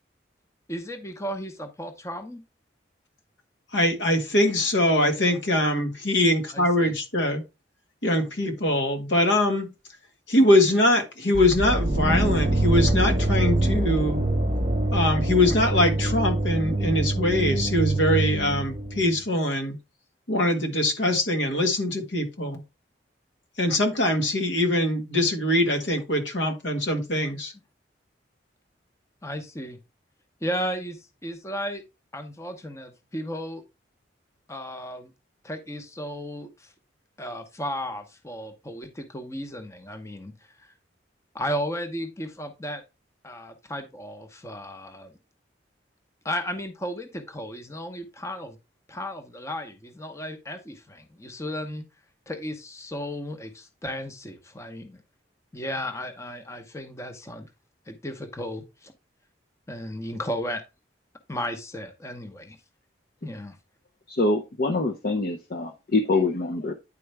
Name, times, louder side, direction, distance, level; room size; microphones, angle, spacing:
voice 1, 0.7-2.4 6.5-6.9 29.2-29.8 30.4-31.8 32.1-33.6 34.5-35.1 35.4-36.7 37.2-40.3 40.6-40.7 41.3-42.8 43.2-45.1 46.2-48.6 48.9-51.8 52.3-55.0 55.5-57.5 57.9-58.9 59.7-60.6 61.3-62.6 63.2-63.6, equal, 15° left, 0.8 m, -34 dB
voice 2, 3.7-7.4 8.0-9.7 10.3-14.2 14.9-19.8 20.3-22.6 23.6-27.5, left 1 dB, 80° left, 1.6 m, -23 dB
sound 1, 11.3-19.2, right 1 dB, 35° right, 1.1 m, -25 dB
voice 3, 64.1-66.7, left 2 dB, 50° left, 0.6 m, -25 dB
9.8 x 4.5 x 3.3 m
head